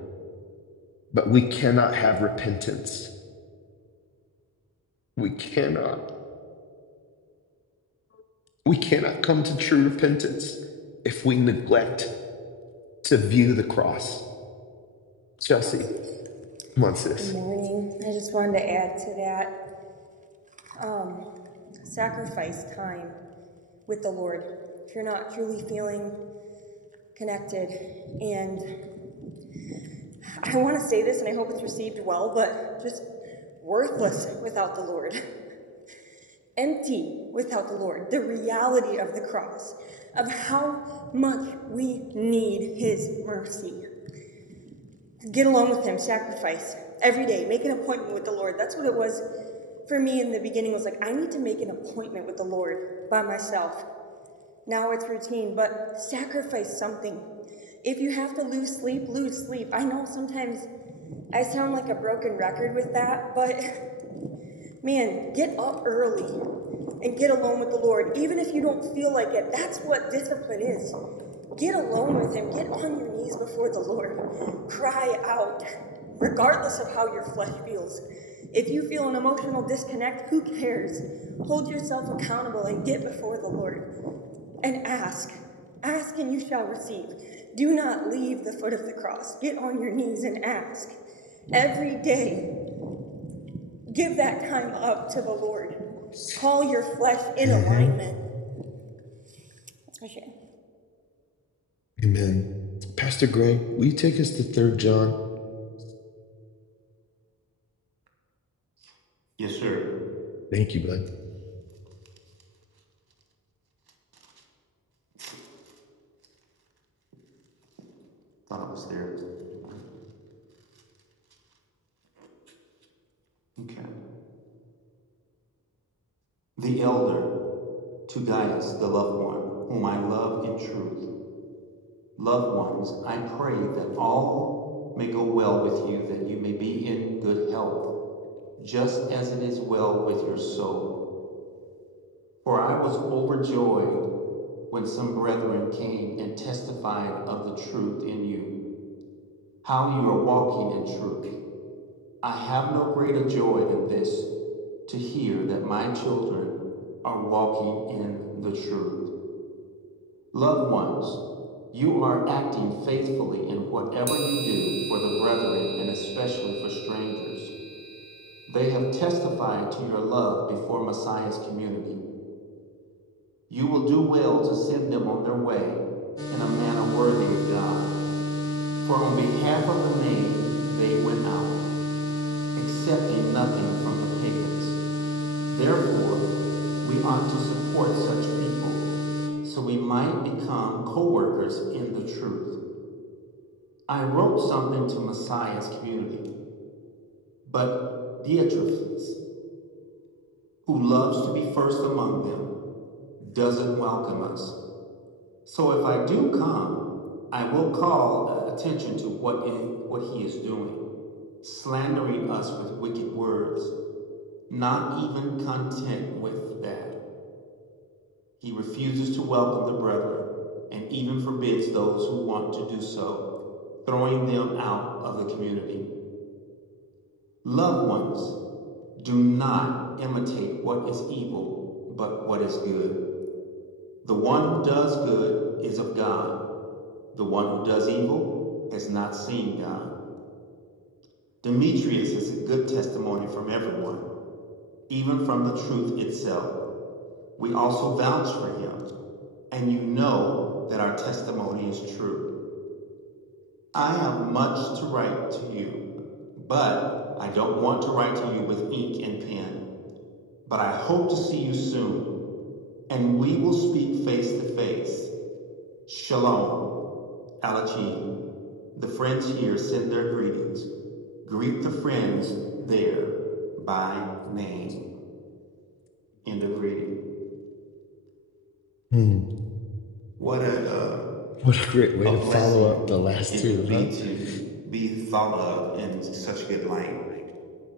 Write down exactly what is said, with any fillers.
But we cannot have repentance. We cannot. We cannot come to true repentance if we neglect to view the cross. Chelsea, come on, sis. Good morning. I just wanted to add to that. Um, sacrifice time with the Lord if you're not truly feeling connected. And I want to say this, and I hope it's received well, but just worthless without the Lord. Empty without the Lord. The reality of the cross, of how much we need his mercy. Get along with him, sacrifice every day, make an appointment with the Lord. That's what it was for me in the beginning. Was like, I need to make an appointment with the Lord by myself. Now it's routine, but sacrifice something. If you have to lose sleep, lose sleep. I know sometimes I sound like a broken record with that, but man, get up early and get alone with the Lord. Even if you don't feel like it, that's what discipline is. Get alone with him. Get on your knees before the Lord. Cry out, regardless of how your flesh feels. If you feel an emotional disconnect, who cares? Hold yourself accountable and get before the Lord. And ask. Ask and you shall receive. Do not leave the foot of the cross. Get on your knees and ask. Every day, give that time up to the Lord. Call your flesh in alignment. That's my share. Amen. Pastor Greg, will you take us to Third John? Yes, sir. Thank you, bud. Thought it was there. Okay. The elder to Gaius, the loved one, whom I love in truth. Loved ones, I pray that all may go well with you, that you may be in good health, just as it is well with your soul. For I was overjoyed when some brethren came and testified of the truth in you, how you are walking in truth. I have no greater joy than this, to hear that my children are walking in the truth. Loved ones, you are acting faithfully in whatever you do for the brethren and especially for strangers. They have testified to your love before Messiah's community. You will do well to send them on their way in a manner worthy of God. For on behalf of the name they went out, accepting nothing from the pagans. Therefore, we ought to support such people, so we might become co-workers in the truth. I wrote something to Messiah's community, but Diotrephes, who loves to be first among them, doesn't welcome us. So if I do come, I will call attention to what, in, what he is doing, slandering us with wicked words, not even content with that. He refuses to welcome the brethren and even forbids those who want to do so, throwing them out of the community. Loved ones, do not imitate what is evil, but what is good. The one who does good is of God. The one who does evil has not seen God. Demetrius is a good testimony from everyone, even from the truth itself. We also vouch for him, and you know that our testimony is true. I have much to write to you, but I don't want to write to you with ink and pen. But I hope to see you soon, and we will speak face to face. Shalom, Alachim. The friends here send their greetings. Greet the friends there by name. End of reading. Hmm. What a uh, what a great way a to follow up the last two. Huh? To be thought of in such good light.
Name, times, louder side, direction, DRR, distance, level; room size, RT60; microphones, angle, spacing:
voice 1, 1.1-3.1 5.2-6.0 8.7-10.6 11.0-12.1 13.0-14.2 15.4-15.9 16.8-17.3 96.1-96.4 97.4-97.9 102.0-102.5 103.0-105.2 110.5-111.1 278.9-279.2 281.4-283.9 284.2-284.4, left 6 dB, 35° left, 10 dB, 0.4 m, -22 dB
voice 2, 15.6-16.0 17.2-19.5 20.7-21.2 21.7-23.1 23.9-24.4 24.9-26.1 27.2-28.8 29.1-32.9 33.2-33.4 33.6-35.3 35.9-36.0 36.6-43.8 44.6-44.7 45.2-49.2 49.9-52.8 53.1-53.7 54.7-55.7 56.0-57.2 57.8-60.6 61.0-78.3 78.5-84.1 84.5-85.4 85.8-90.8 91.5-96.0 96.3-98.1 100.0-100.2, right 3 dB, 20° right, 8 dB, 0.8 m, -27 dB
voice 3, 109.4-109.8 115.2-115.4 118.5-119.1 119.6-119.8 122.2-122.3 123.6-123.9 126.6-127.3 128.1-130.9 132.2-134.5 135.0-137.8 138.6-140.9 142.5-144.0 144.7-148.5 149.6-151.3 152.2-154.2 154.9-156.5 157.0-159.0 160.3-161.2 161.7-167.5 168.5-172.0 173.5-175.8 176.3-177.9 178.8-181.5 182.6-184.8 185.5-186.2 186.8-188.8 189.4-192.5 193.9-196.2 197.5-197.7 198.2-199.1 200.7-202.5 203.2-204.5 205.5-206.8 207.3-210.8 211.4-213.7 214.5-216.9 218.4-220.2 220.7-223.2 223.9-225.8 227.4-228.3 229.0-229.7 230.0-231.5 231.9-233.0 234.0-236.3 237.1-238.3 238.7-239.9 241.4-244.1 244.9-246.5 247.4-248.8 249.5-250.4 250.7-252.2 253.7-255.8 256.5-256.8 257.2-259.6 260.5-262.1 262.9-265.1 265.9-266.7 267.4-268.1 268.8-270.6 271.2-272.3 272.6-273.1 273.6-274.9 276.2-276.9 280.2-281.1 282.0-282.8 283.3-284.4 284.7-287.0, right 2 dB, 80° right, 4 dB, 1.6 m, -26 dB
sound 1, 164.1-169.4, right 6 dB, 45° right, 1.4 m, -38 dB
sound 2, 176.2-189.3, equal, 10° left, 2.2 m, -29 dB
17.5 x 6.6 x 5.6 m, 2.3 s
wide cardioid pair, 115°, 37 cm